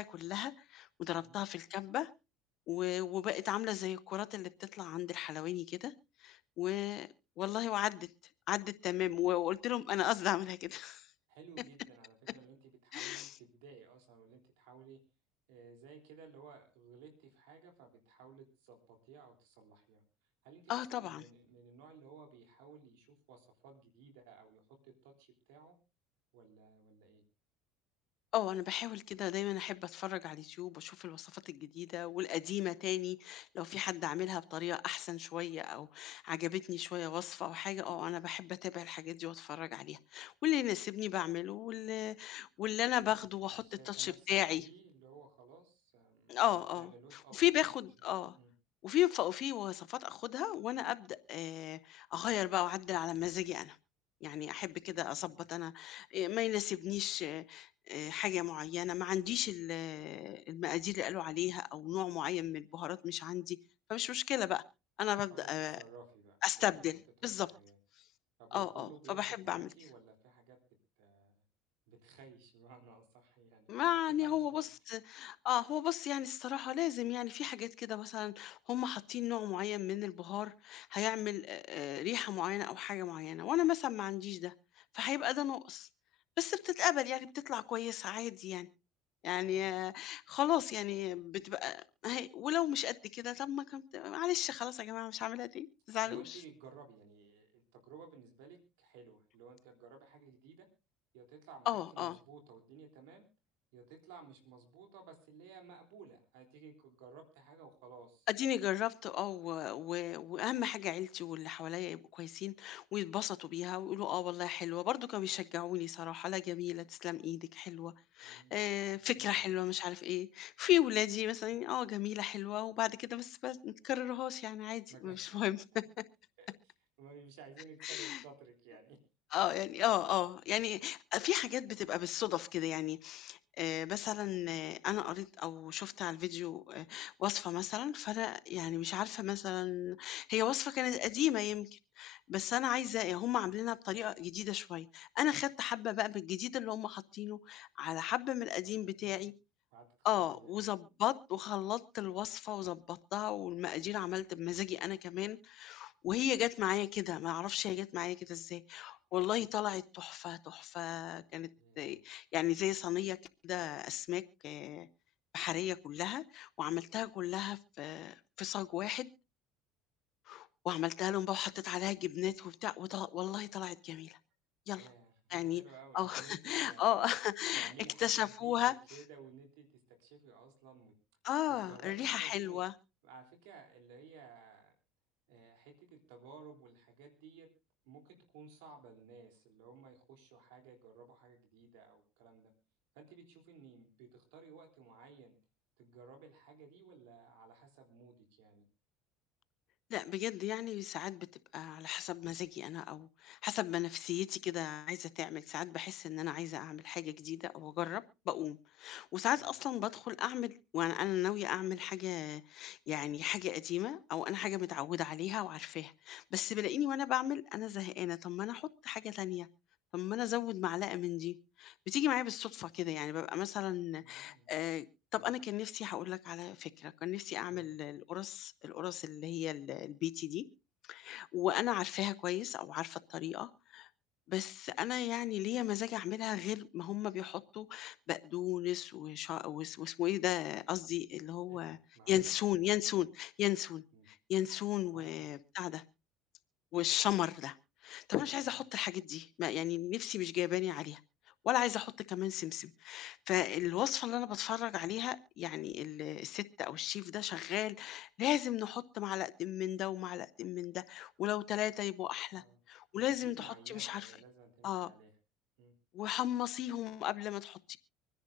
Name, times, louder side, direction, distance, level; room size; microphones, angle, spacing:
voice 1, 0.0-2.1 2.7-5.9 6.2-7.1 7.4-8.1 8.5-11.1 12.9-13.3 20.7-21.2 28.3-44.7 46.3-46.9 47.3-48.3 48.8-53.8 54.2-63.6 63.9-64.6 65.0-65.8 66.4-67.5 68.5-69.7 73.7-84.5 84.9-85.9 86.4-88.7 89.2-96.4 101.7-102.2 108.3-125.6 127.8-128.2 129.3-149.3 150.0-161.5 161.8-163.2 163.4-164.9 165.3-169.1 170.3-174.2 174.7-174.9 175.3-175.6 175.9-177.7 178.0-178.7 181.2-182.7 199.9-201.3 201.5-219.5 219.9-224.8 225.1-230.4 230.9-233.9 234.3-241.8 242.1-245.8 246.7-247.6 247.8-251.0 251.4-264.1 264.6-264.9 265.9-267.8, left 14 dB, 60° left, 0.7 m, -36 dB
voice 2, 11.3-15.0 15.5-20.0 20.4-25.8 26.3-27.2 43.4-47.6 48.4-48.5 55.2-55.4 65.3-66.7 67.4-67.8 68.4-70.6 71.0-71.4 71.9-73.7 74.2-74.7 89.4-89.8 96.0-100.7 101.1-103.3 103.7-108.3 118.2-118.5 119.2-119.5 124.9-125.4 125.7-125.8 126.4-126.7 127.0-129.0 143.0-143.2 148.6-149.3 149.7-150.6 161.6-162.0 171.0-171.2 174.8-177.1 177.5-180.9 181.5-182.6 183.0-184.7 185.3-187.5 187.8-192.5 192.9-195.4 195.8-198.7 209.4-209.5 224.0-224.5 225.2-225.3 227.5-227.7 241.5-242.3 243.9-244.1 244.9-245.3 248.3-248.6 262.4-262.6 262.9-265.1 265.6-265.7, right 5 dB, 85° right, 3.5 m, -56 dB
25.5 x 10.0 x 2.6 m
supercardioid pair, 90°, 0 cm